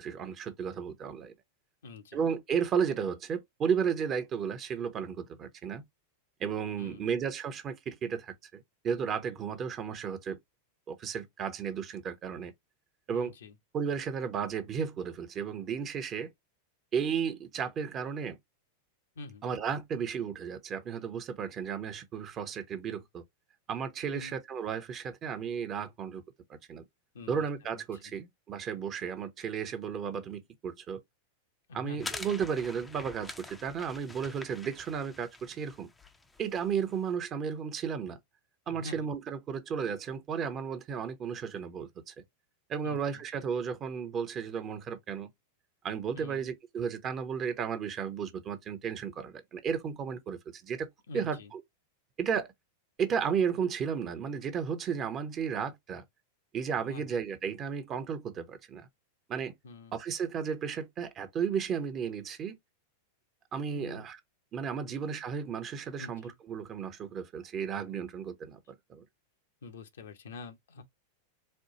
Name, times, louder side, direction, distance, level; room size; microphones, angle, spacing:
voice 1, 0.0-1.3 2.1-5.8 6.4-10.4 10.9-12.5 13.1-13.3 13.7-16.3 16.9-18.4 19.4-23.2 23.7-26.2 26.5-26.8 27.3-31.0 31.7-35.9 36.4-38.2 38.7-42.1 42.7-45.3 45.8-50.9 51.1-51.6 52.2-52.5 53.0-56.0 56.5-58.9 59.3-59.5 59.9-62.5 63.5-64.2 64.5-68.6 68.9-69.0, right 7 dB, 30° right, 0.8 m, -34 dB
voice 2, 1.8-2.2 6.8-7.1 13.1-13.5 19.2-19.4 24.0-24.3 27.1-27.4 28.0-28.1 31.7-32.1 38.7-39.1 42.8-43.2 46.2-46.5 51.1-51.5 56.9-57.2 59.6-59.9 63.7-64.0 64.9-65.0 66.0-66.3 69.6-70.8, left 3 dB, 65° left, 0.9 m, -46 dB
sound 1, 32.0-37.0, left 3 dB, 10° left, 0.5 m, -45 dB
4.4 x 2.3 x 2.8 m
figure-of-eight pair, 90°, 0 cm